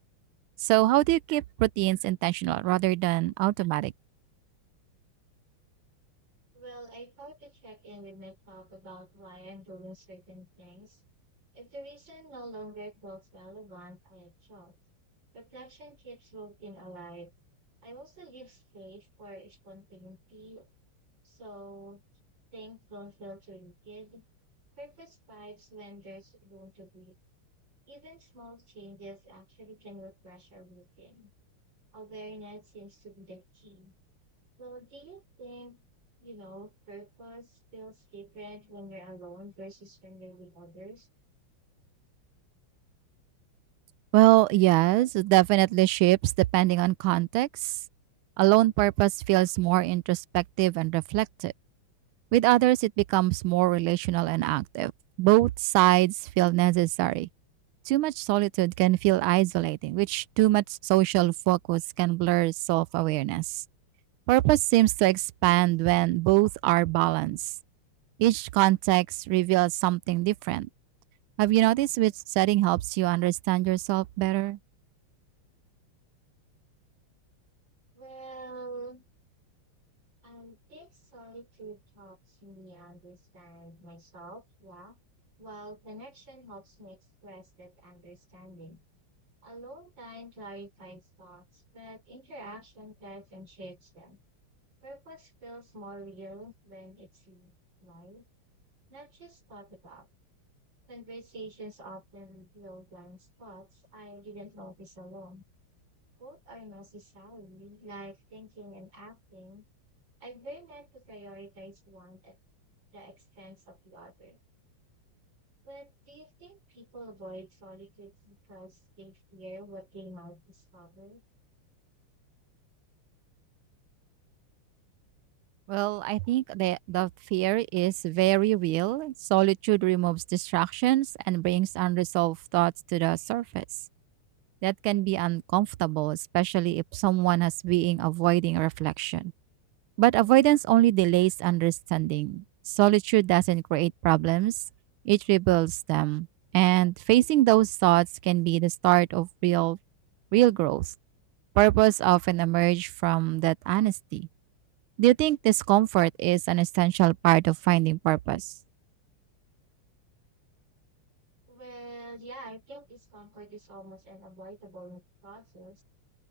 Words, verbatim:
So, how do you keep routines intentional rather than automatic? Well, I try to check in with myself about why I'm doing certain things. If the reason no longer feels relevant, I adjust. Reflection keeps routine alive. I also leave space for spontaneity so things don't feel too rigid. Purpose thrives when there's room to breathe. Even small changes actually can refresh our routine. Awareness seems to be the key. So do you think, you know, purpose feels different when you're alone versus when you're with others? Well, yes, it definitely shifts depending on context. Alone purpose feels more introspective and reflective. With others, it becomes more relational and active. Both sides feel necessary. Too much solitude can feel isolating, which too much social focus can blur self awareness. Purpose seems to expand when both are balanced. Each context reveals something different. Have you noticed which setting helps you understand yourself better? Well, I think solitude helps me understand myself, yeah, while connection helps me express that understanding. Alone time clarifies thoughts, but interaction tests and shapes them. Purpose feels more real when it's live, not just thought about. Conversations often reveal blind spots I didn't notice alone. Both are necessary, like thinking and acting. I've learned not to prioritize one at the expense of the other. But do you think people avoid solitude because they fear what they might discover? Well, I think that the fear is very real. Solitude removes distractions and brings unresolved thoughts to the surface. That can be uncomfortable, especially if someone has been avoiding reflection. But avoidance only delays understanding. Solitude doesn't create problems, it reveals them. And facing those thoughts can be the start of real real growth. Purpose often emerge from that honesty. Do you think discomfort is an essential part of finding purpose? Well, yeah, I think discomfort is almost unavoidable in the process.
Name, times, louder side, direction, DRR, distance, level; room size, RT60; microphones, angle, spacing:
voice 1, 0.6-3.9 44.1-47.7 48.4-51.5 52.3-54.9 55.2-57.3 57.9-63.6 64.3-67.4 68.2-70.7 71.4-74.6 125.7-133.6 134.6-139.3 140.0-144.5 145.1-146.3 146.5-149.8 150.3-150.8 151.6-154.3 155.0-158.5, right 18 dB, 80° right, 1.4 m, -24 dB
voice 2, 6.5-11.0 11.5-14.8 15.3-17.3 17.8-20.7 21.2-22.0 22.5-24.2 24.8-27.2 27.9-31.3 31.9-33.9 34.6-35.8 36.2-41.1 77.9-79.0 80.2-85.0 85.4-88.8 89.4-94.2 94.8-97.5 97.8-98.3 98.9-100.1 100.9-105.4 106.2-109.7 110.2-112.4 112.9-114.4 115.6-121.2 161.5-165.8, right 1 dB, 60° right, 6.1 m, -47 dB
open air
omnidirectional pair, 2.3 m